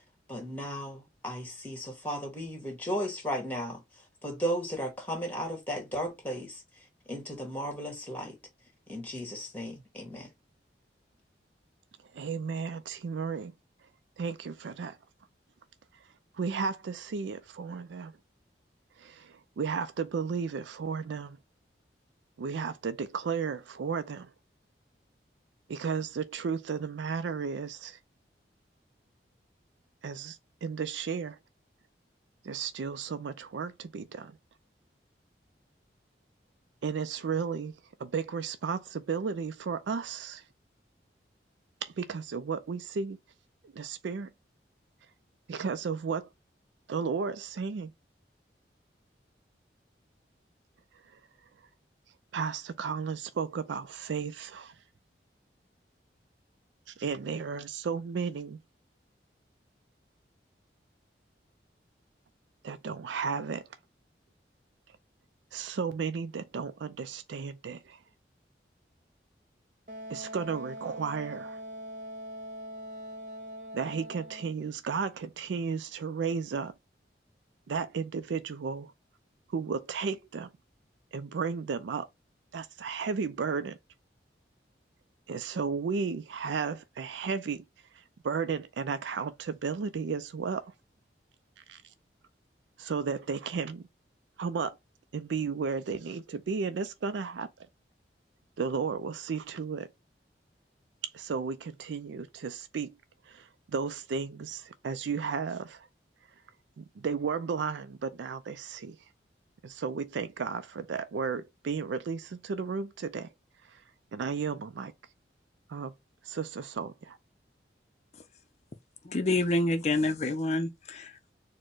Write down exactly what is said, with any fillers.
but now I see. So, Father, we rejoice right now for those that are coming out of that dark place into the marvelous light. In Jesus' name, amen. Amen, T. Marie. Thank you for that. We have to see it for them. We have to believe it for them. We have to declare it for them. Because the truth of the matter is, as in the share, there's still so much work to be done. And it's really a big responsibility for us because of what we see in the Spirit, because of what the Lord is saying. Pastor Collins spoke about faith, and there are so many that don't have it, so many that don't understand it. It's going to require that he continues, God continues to raise up that individual who will take them and bring them up. That's a heavy burden. And so we have a heavy burden and accountability as well, so that they can come up and be where they need to be. And it's going to happen. The Lord will see to it. So we continue to speak those things as you have. They were blind, but now they see. And so we thank God for that word being released into the room today. And I yield my mic, uh, Sister Sonia. Good evening again, everyone.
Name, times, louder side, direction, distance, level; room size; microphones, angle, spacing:
voice 1, 0.3-3.8 4.2-8.4 8.9-10.3, equal, 10° left, 1.4 m, -35 dB
voice 2, 12.1-13.5 14.2-15.0 16.4-18.1 19.0-21.4 22.4-24.3 25.7-28.0 30.0-31.4 32.4-34.3 36.8-37.7 38.0-40.4 41.8-43.2 43.7-44.3 45.5-46.3 46.9-47.9 52.3-54.7 56.9-58.6 62.6-63.7 65.5-68.0 70.1-71.6 73.7-76.7 77.7-78.9 79.5-80.5 81.1-82.1 82.5-83.8 85.3-87.6 88.2-90.7 91.7-91.8 92.8-93.8 94.4-94.8 95.1-97.5 98.6-99.9 101.1-102.9 103.3-105.9 106.8-109.0 109.6-113.3 113.7-113.8 114.1-114.9 115.7-115.9 116.2-117.2, right 5 dB, 85° right, 0.4 m, -34 dB
Wind instrument woodwind instrument, 69.9-74.6, equal, 45° right, 0.7 m, -42 dB
voice 3, 119.0-121.3, left 2 dB, 35° left, 0.5 m, -28 dB
4.3 x 2.1 x 4.4 m
head